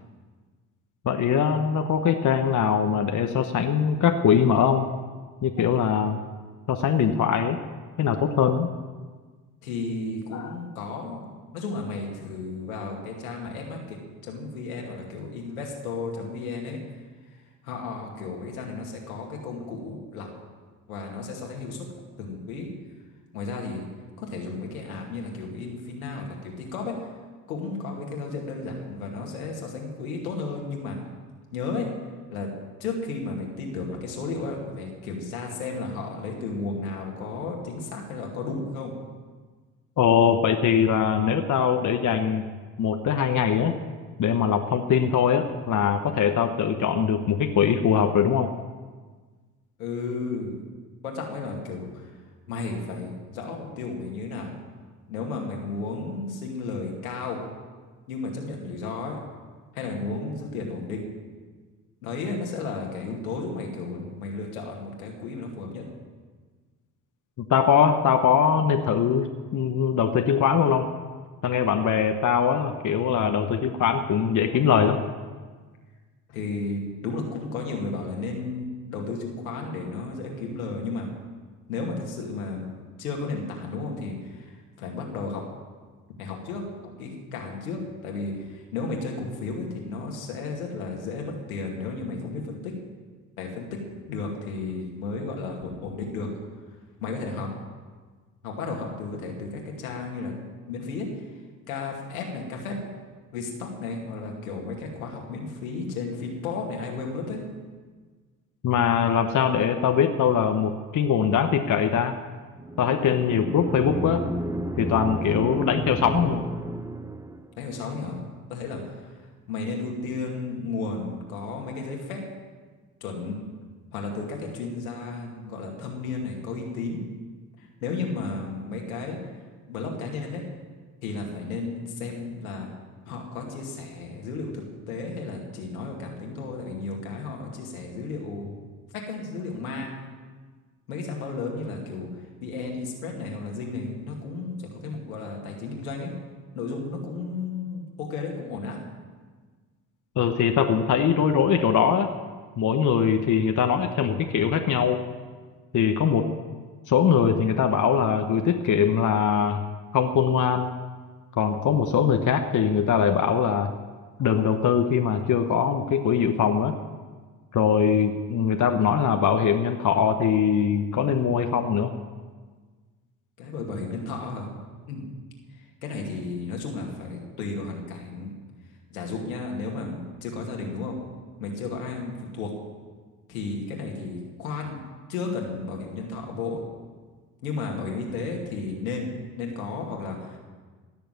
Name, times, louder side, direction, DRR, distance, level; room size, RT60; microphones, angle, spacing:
voice 1, 1.0-4.9 5.4-6.2 6.7-7.6 8.0-8.7 10.3-10.5 40.0-42.5 42.8-43.7 44.2-48.5 67.5-70.9 71.4-75.0 108.6-112.1 112.8-114.2 114.8-116.4 150.2-152.1 152.6-155.0 155.7-156.3 156.9-159.6 159.9-160.7 161.4-163.7 164.2-166.7 167.5-171.9, left 8 dB, 45° left, 6 dB, 1.1 m, -22 dB
voice 2, 9.6-14.0 14.2-16.8 17.6-20.3 20.9-21.8 22.2-22.7 23.3-23.9 24.2-27.1 27.5-31.0 31.5-31.9 32.3-32.5 32.8-38.9 49.8-50.6 51.0-52.2 52.5-54.5 55.1-57.4 58.1-59.2 59.7-61.1 62.0-65.8 76.3-81.1 81.7-85.4 86.2-92.7 93.4-96.3 97.0-97.5 98.4-100.3 100.7-101.3 101.7-102.7 103.3-107.4 117.6-122.2 123.0-123.4 123.9-127.0 127.6-129.2 129.7-130.4 131.0-132.7 133.1-138.6 139.1-139.9 140.9-142.1 142.4-146.1 146.5-148.8 173.4-174.6 174.9-175.0 175.5-178.3 178.9-181.0 181.4-182.5 183.3-184.8 185.1-186.6 187.4-189.1 189.4-190.4, left 4 dB, 85° left, 0 dB, 2.3 m, -33 dB
sound 1, 112.6-117.5, right 1 dB, 10° right, 0.9 m, -32 dB
16.5 x 7.0 x 9.5 m, 1.4 s
hypercardioid pair, 50°, 41 cm